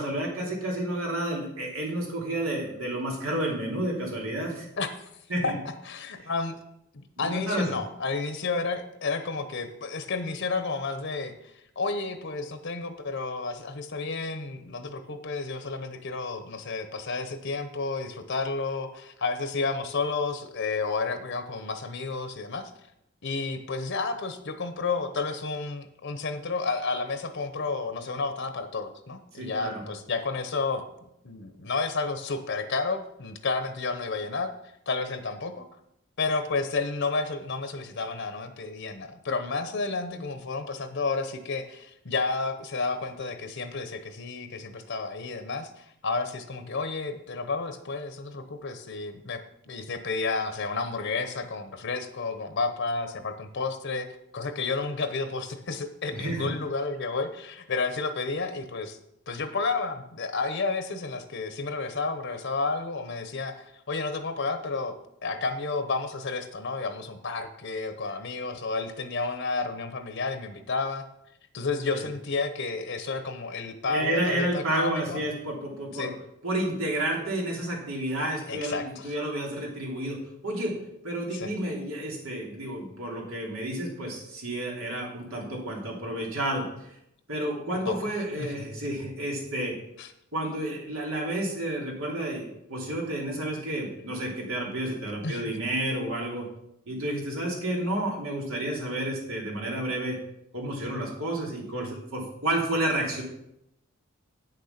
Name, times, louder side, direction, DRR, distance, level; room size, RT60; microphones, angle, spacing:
voice 1, 0.0-4.7 5.3-5.6 7.2-7.7 29.3-29.8 56.1-56.5 71.9-72.1 73.9-76.1 76.4-80.7 81.0-86.7 87.3-89.7 90.3-96.5 96.9-100.2 100.5-103.2, right 1 dB, 90° right, -2 dB, 3.1 m, -30 dB
voice 2, 4.8-5.1 5.4-6.6 6.9-22.7 23.2-34.5 34.9-35.7 36.2-54.1 54.3-59.0 59.3-64.9 65.2-71.0 71.5-75.2 75.9-76.1 78.5-79.1 81.3-81.5 87.8-88.0 88.4-88.5 90.0-90.1 95.2-95.5, left 3 dB, 60° left, 9 dB, 0.9 m, -31 dB
9.0 x 6.7 x 5.8 m, 0.79 s
head